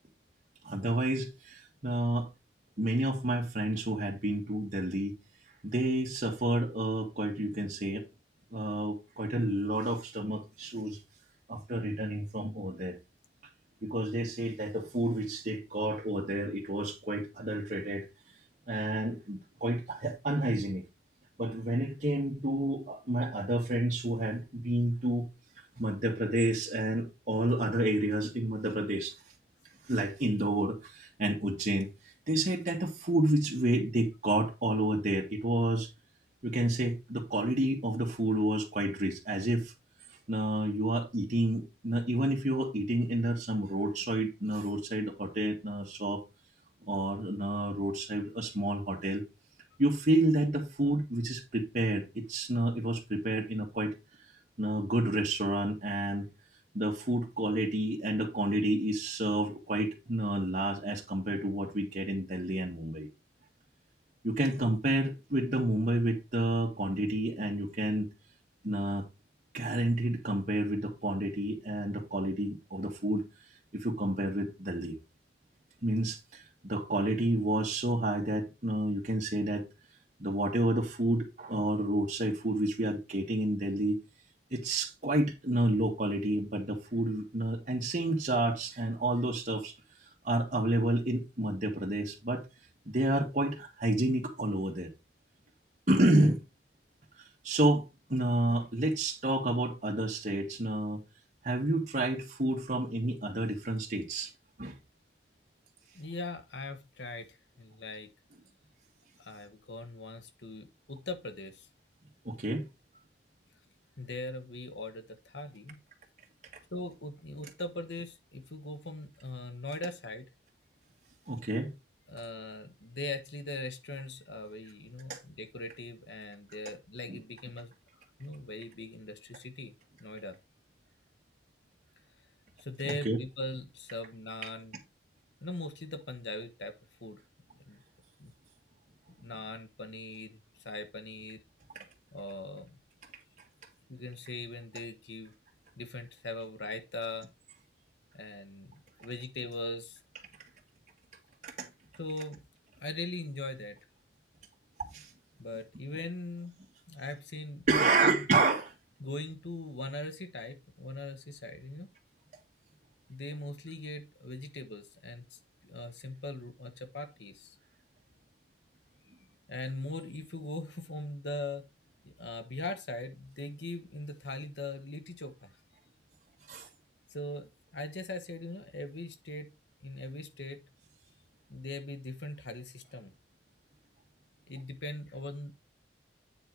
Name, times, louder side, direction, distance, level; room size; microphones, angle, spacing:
voice 1, 0.6-2.3 2.8-5.1 5.6-8.0 8.5-11.0 11.5-13.0 13.8-18.0 18.7-20.8 21.4-25.3 25.8-29.1 29.9-31.9 32.3-35.9 36.4-39.7 40.3-46.2 46.8-49.2 49.8-54.0 54.6-56.3 56.7-63.1 64.2-68.1 68.6-69.0 69.5-73.2 73.7-75.0 75.8-79.7 80.2-84.0 84.5-89.7 90.2-92.4 92.9-94.9 95.9-96.4 97.4-101.0 101.4-104.3 104.6-104.7 112.3-112.6 121.3-121.7 125.1-125.2 127.1-127.2 132.9-133.2 141.8-141.9 151.4-151.7 154.9-155.1 157.7-158.7 176.5-176.7, right 1 dB, 45° right, 1.7 m, -30 dB
voice 2, 105.9-108.1 109.2-111.7 114.0-115.8 116.7-120.3 122.1-127.7 128.2-129.7 130.0-130.4 132.6-134.8 135.4-136.7 137.0-137.2 137.7-137.8 138.2-138.3 139.2-141.4 142.1-142.8 143.9-145.3 145.8-147.3 148.1-150.0 152.0-152.4 152.8-153.8 155.4-156.6 156.9-158.2 159.0-161.9 163.1-167.5 169.5-171.6 172.0-175.5 177.1-179.5 179.8-180.6 181.5-183.1 184.5-185.5, left 2 dB, 85° left, 1.4 m, -40 dB
8.8 x 4.5 x 4.6 m
head